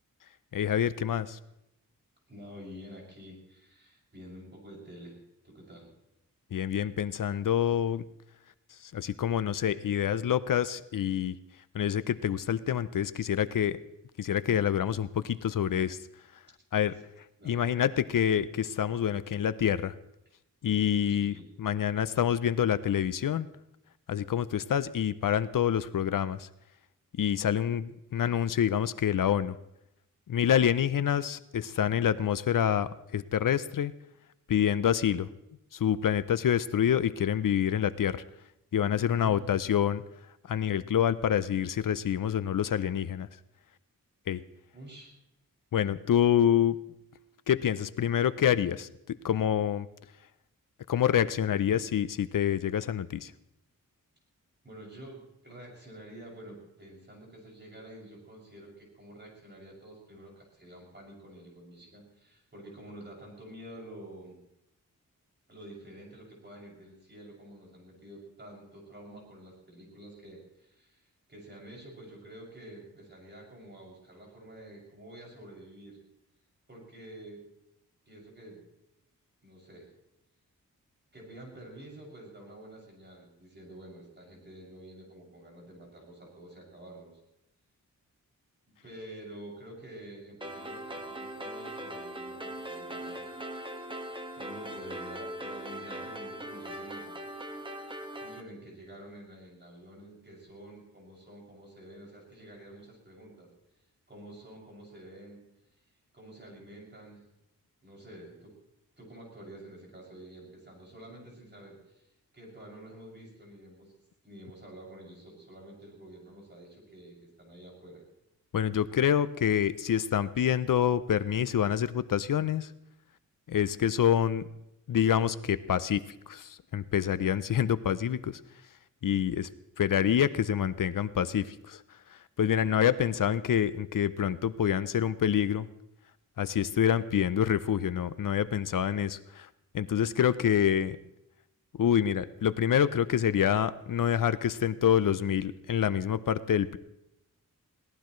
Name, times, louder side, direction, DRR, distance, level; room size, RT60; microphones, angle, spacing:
voice 1, 0.5-1.4 6.5-8.0 8.8-11.4 11.7-13.8 14.2-16.0 16.7-16.9 17.4-19.9 20.6-23.5 24.1-26.5 27.2-29.6 30.3-33.9 34.5-35.3 35.7-38.2 38.7-40.0 40.4-43.3 44.3-44.4 45.7-46.8 47.5-49.9 50.9-53.3 118.5-122.7 123.5-124.5 124.9-128.4 129.0-129.5 129.8-131.8 132.1-135.7 136.4-139.5 139.7-141.0 141.8-146.8, left 9 dB, 70° left, 15 dB, 0.6 m, -27 dB
voice 2, 2.3-5.2 5.4-5.9 17.4-17.7 21.0-21.5 39.2-39.4 44.7-45.2 54.6-64.4 65.5-76.0 76.7-77.4 78.0-78.6 79.4-79.9 81.1-87.2 88.8-93.4 94.3-97.3 98.2-103.5 104.1-105.4 105.8-105.9 106.1-107.3 107.8-108.5 109.0-113.9 114.2-118.0 133.0-133.1, right 1 dB, 30° right, -2 dB, 6.5 m, -49 dB
a minor keys string and pad, 90.4-98.4, right 1 dB, 15° right, 1.6 m, -40 dB
22.0 x 17.5 x 3.1 m, 0.84 s
wide cardioid pair, 120°, 34 cm